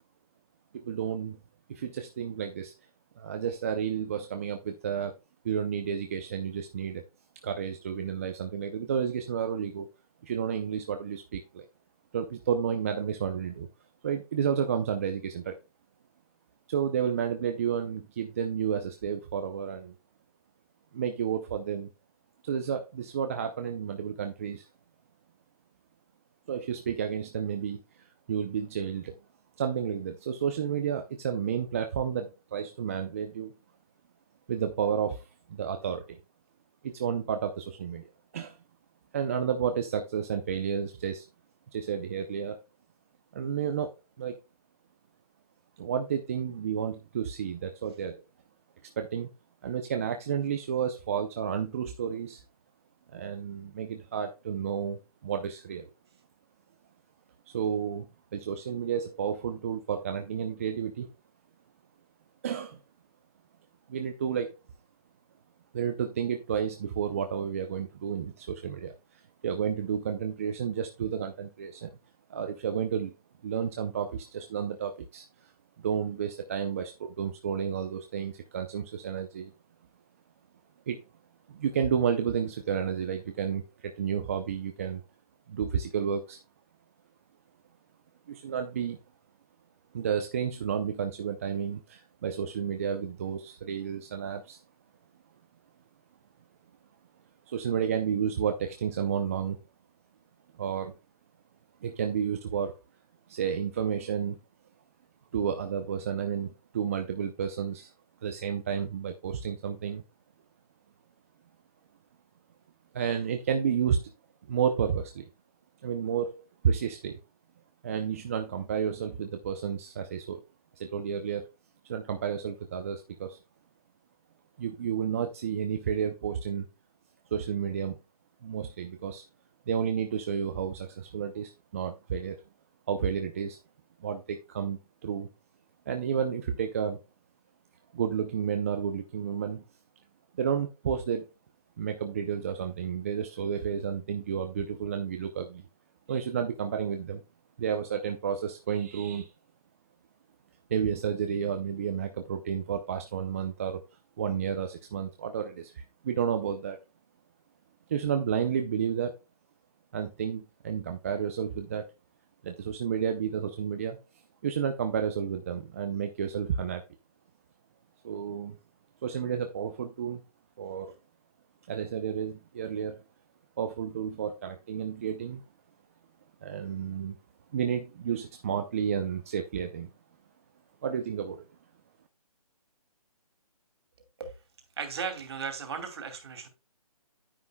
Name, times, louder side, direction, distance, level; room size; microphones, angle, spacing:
voice 1, 0.7-1.4 1.7-2.7 3.2-5.1 5.4-7.0 7.4-9.9 10.2-11.6 12.1-13.7 14.0-15.6 16.7-19.9 20.9-21.9 22.4-24.7 26.5-29.1 29.6-33.5 34.5-36.2 36.8-38.6 39.1-41.3 41.7-42.6 43.3-44.4 45.8-48.2 49.0-49.3 49.6-52.4 53.1-55.9 57.5-58.1 58.3-61.1 62.4-62.8 63.9-64.6 65.7-71.9 72.3-73.1 73.4-75.5 75.8-79.5 80.9-81.0 81.5-85.0 85.5-86.4 88.3-89.0 89.9-94.6 97.5-99.6 100.6-100.9 101.8-102.7 103.3-104.4 105.3-107.9 108.2-110.0 112.9-114.1 114.5-115.3 115.8-117.2 117.8-120.4 120.8-121.5 121.8-123.4 124.6-126.7 127.3-128.0 128.4-129.2 129.7-132.4 132.9-133.6 134.0-135.3 135.9-137.0 137.9-139.6 140.4-141.3 141.8-145.6 146.1-147.2 147.6-149.3 150.7-153.9 154.2-156.8 157.9-159.1 159.9-161.8 162.4-164.0 164.4-166.8 168.0-168.6 169.0-170.2 170.6-170.9 171.7-173.0 173.6-175.4 176.4-177.2 177.5-179.9 180.8-181.4, right 7 dB, 25° right, 0.6 m, -31 dB
voice 2, 184.8-186.5, right 6 dB, 40° right, 2.4 m, -36 dB
9.7 x 8.4 x 2.2 m
figure-of-eight pair, 160°, 20 cm